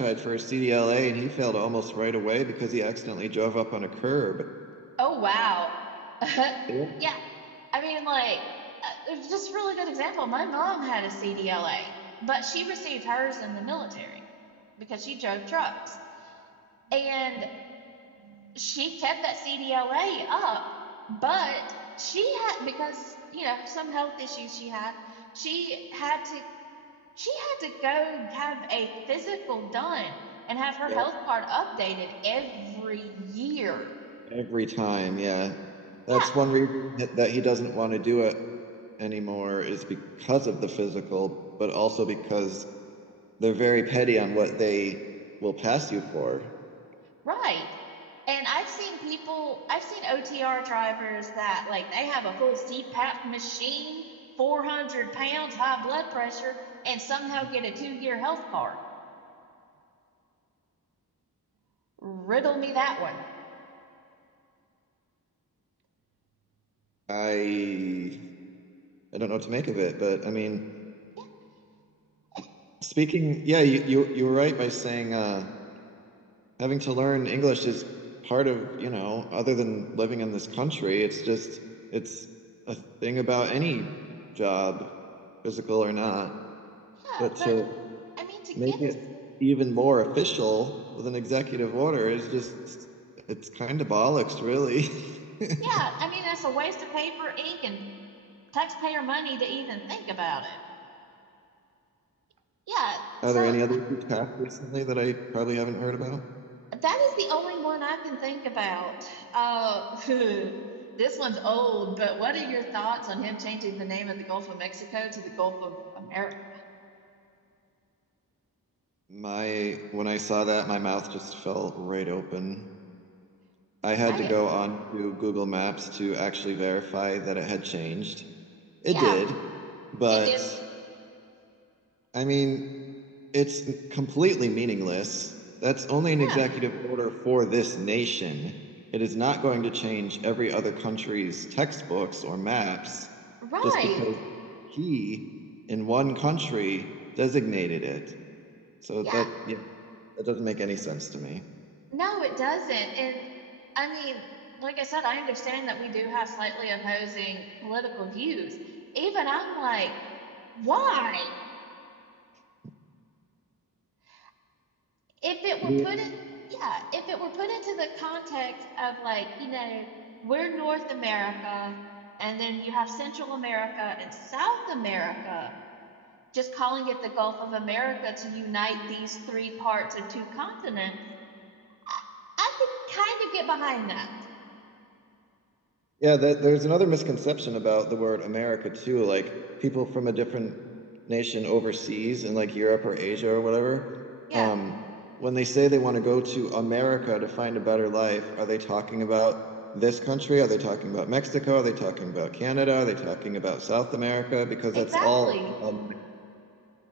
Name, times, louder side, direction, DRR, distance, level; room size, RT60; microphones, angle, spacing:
voice 1, 0.0-4.4 6.7-6.9 30.9-31.1 34.3-35.6 36.1-38.3 39.0-41.3 41.6-42.6 43.4-45.0 45.4-46.5 67.1-68.2 69.1-70.6 72.8-75.5 76.6-77.8 78.2-81.6 81.9-82.3 82.7-83.9 84.3-84.9 85.4-86.3 87.2-87.7 88.5-88.9 89.4-92.8 93.3-95.6 103.2-106.2 119.1-122.6 123.8-128.2 128.8-129.3 129.9-130.5 132.1-132.6 133.3-135.3 135.6-138.5 138.9-143.1 143.6-144.2 144.7-145.2 145.7-146.9 147.2-148.0 148.8-149.6 150.2-151.4 165.6-165.9 186.0-189.2 189.6-190.5 191.1-193.8 194.3-194.7 195.2-199.3 199.7-205.3 205.6-205.9, right 3 dB, 20° right, 11 dB, 0.4 m, -26 dB
voice 2, 5.0-5.7 6.2-6.6 7.0-7.2 7.7-8.4 8.8-11.9 12.2-14.2 14.8-16.0 16.9-17.5 18.2-20.6 21.1-21.6 22.0-26.4 27.2-30.2 30.5-33.9 36.1-36.3 47.2-47.7 48.3-54.0 54.4-56.6 56.8-58.8 62.0-63.2 71.2-71.3 72.3-72.5 87.0-87.5 88.2-88.9 95.6-97.8 98.5-100.6 102.7-103.0 103.3-103.6 106.7-110.5 111.0-116.3 124.0-124.3 128.9-129.2 130.1-130.4 136.2-136.4 143.4-144.1 149.0-149.3 151.9-153.2 153.8-154.2 154.6-158.5 158.9-159.9 160.6-161.4 165.2-166.1 166.5-169.9 170.2-171.8 172.2-175.5 176.3-180.9 181.9-182.0 182.4-184.1 194.3-194.5 204.7-205.5, right 7 dB, 90° right, 10 dB, 0.5 m, -29 dB
12.0 x 4.7 x 8.4 m, 2.7 s
wide cardioid pair, 50°, 37 cm